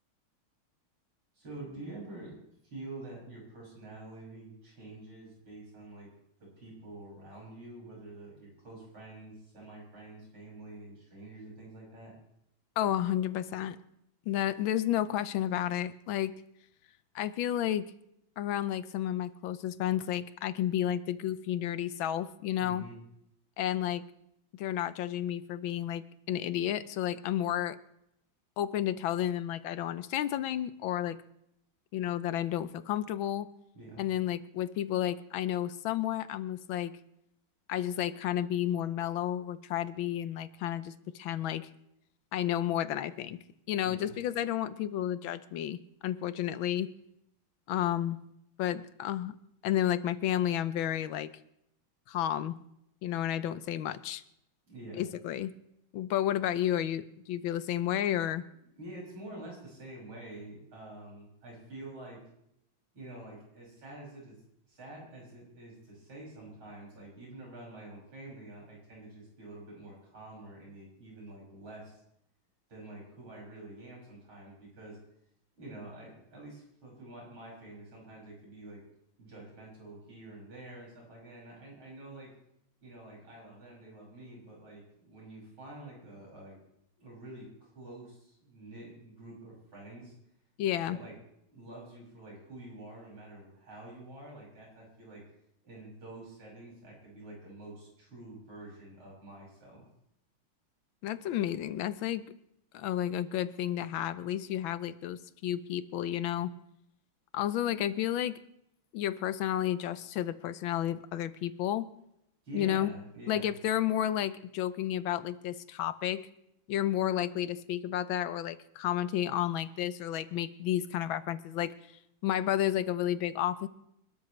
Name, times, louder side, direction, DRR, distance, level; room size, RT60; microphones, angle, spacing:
voice 1, 1.4-2.4 2.6-6.1 6.4-12.2 22.6-23.0 33.7-34.0 43.8-44.1 54.7-55.0 58.6-62.2 62.9-64.4 64.7-72.0 72.7-75.0 75.6-78.8 79.2-82.3 82.8-86.6 87.0-90.1 90.8-91.1 91.5-95.2 95.6-99.8 112.4-113.5, right 2 dB, 90° right, -3 dB, 7.2 m, -47 dB
voice 2, 12.8-13.8 14.3-16.4 17.1-17.9 18.4-22.8 23.6-24.0 24.6-27.8 28.6-31.2 31.9-33.5 34.0-36.9 37.7-41.7 42.3-43.4 43.7-46.9 47.7-48.2 48.6-49.4 49.6-51.3 52.1-52.6 53.0-54.2 54.9-55.5 55.9-58.4 90.6-91.0 101.0-102.3 102.7-106.5 107.3-108.4 108.9-111.9 112.5-112.9 113.3-116.3 116.7-121.7 122.2-123.7, left 11 dB, 75° left, 14 dB, 1.4 m, -31 dB
27.0 x 13.0 x 3.2 m, 0.80 s
omnidirectional pair, 2.2 m